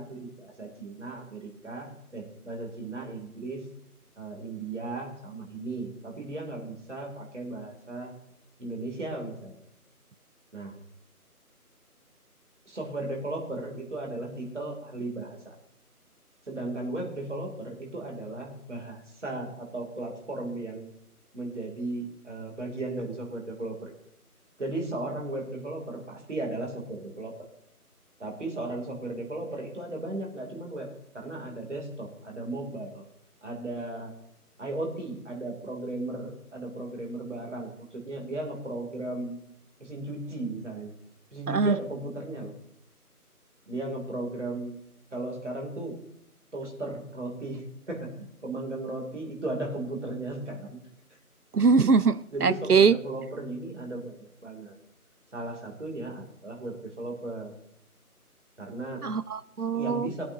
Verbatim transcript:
bahasa Cina, Amerika, eh bahasa Cina, Inggris, uh, India sama ini, tapi dia nggak bisa pakai bahasa Indonesia misalnya. Nah, software developer itu adalah titel ahli bahasa. Sedangkan web developer itu adalah bahasa atau platform yang menjadi uh, bagian dari software developer. Jadi seorang web developer pasti adalah software developer. Tapi seorang software developer itu ada banyak, nggak cuma web. Karena ada desktop, ada mobile, ada I O T, ada programmer, ada programmer barang. Maksudnya dia ngeprogram mesin cuci misalnya. Mesin cuci ada komputernya loh. Dia ngeprogram, kalau sekarang tuh toaster roti, pemanggang roti itu ada komputernya sekarang. Jadi okay. Software developer ini ada banyak banget. Salah satunya adalah web developer. Karena oh. yang bisa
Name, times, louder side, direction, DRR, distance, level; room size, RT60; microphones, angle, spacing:
voice 1, 0.0-3.6 4.2-8.1 8.6-9.6 10.5-10.7 12.7-15.5 16.5-20.9 21.3-23.9 24.6-27.3 28.2-30.9 31.1-33.0 33.4-34.1 34.6-39.4 39.8-40.9 41.3-42.5 43.7-44.8 45.1-46.0 46.5-48.1 48.4-50.8 52.3-54.8 55.3-57.5 58.6-59.0 59.7-60.2, right 2 dB, 50° right, 0 dB, 3.5 m, -36 dB
voice 2, 51.5-53.0 59.0-60.1, right 5 dB, 75° right, 15 dB, 0.8 m, -22 dB
19.0 x 8.6 x 3.0 m, 0.79 s
figure-of-eight pair, 170°, 46 cm